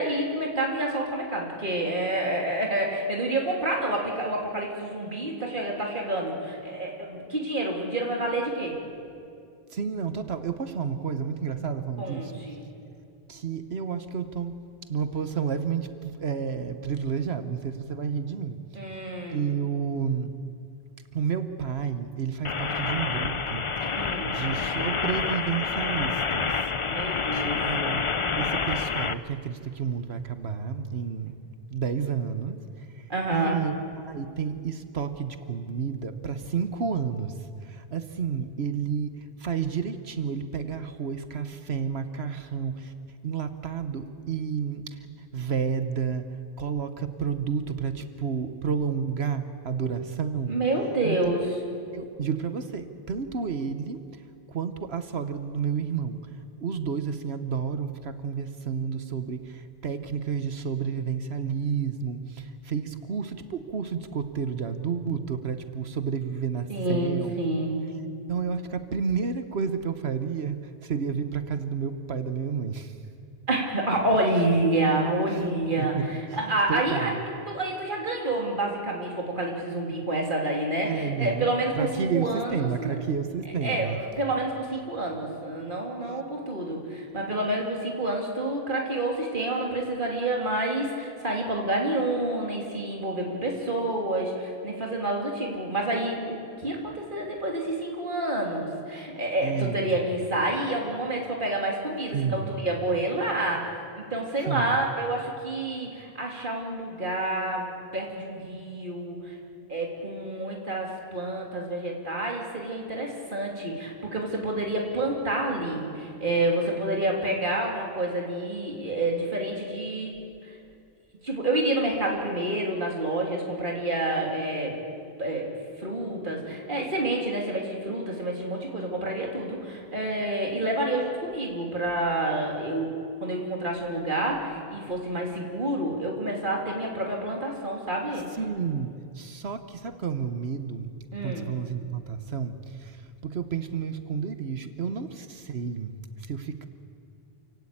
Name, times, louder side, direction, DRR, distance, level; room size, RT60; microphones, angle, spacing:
voice 1, 0.0-8.7 12.0-12.6 18.7-19.4 24.0-24.3 26.8-27.6 33.1-33.5 50.5-51.5 66.7-67.7 73.5-82.9 83.6-109.4 109.7-120.1 121.2-124.7 125.2-125.5 125.8-132.9 133.2-138.3 141.1-141.5, right 1 dB, 55° right, -1 dB, 3.3 m, -28 dB
voice 2, 9.7-12.3 13.3-14.6 14.9-18.6 18.9-20.4 21.1-26.7 27.3-31.4 31.7-42.9 43.2-45.1 45.3-50.6 51.0-51.4 51.9-67.4 68.3-73.0 75.3-75.4 75.7-77.2 80.8-81.5 81.8-84.0 99.4-100.0 102.1-102.5 104.5-104.8 138.4-140.9 141.2-146.7, right 6 dB, 80° right, 9 dB, 1.3 m, -31 dB
sound 1, 22.4-29.1, left 5 dB, 35° left, 0.6 m, -28 dB
28.5 x 16.5 x 8.7 m, 2.4 s
omnidirectional pair, 1.1 m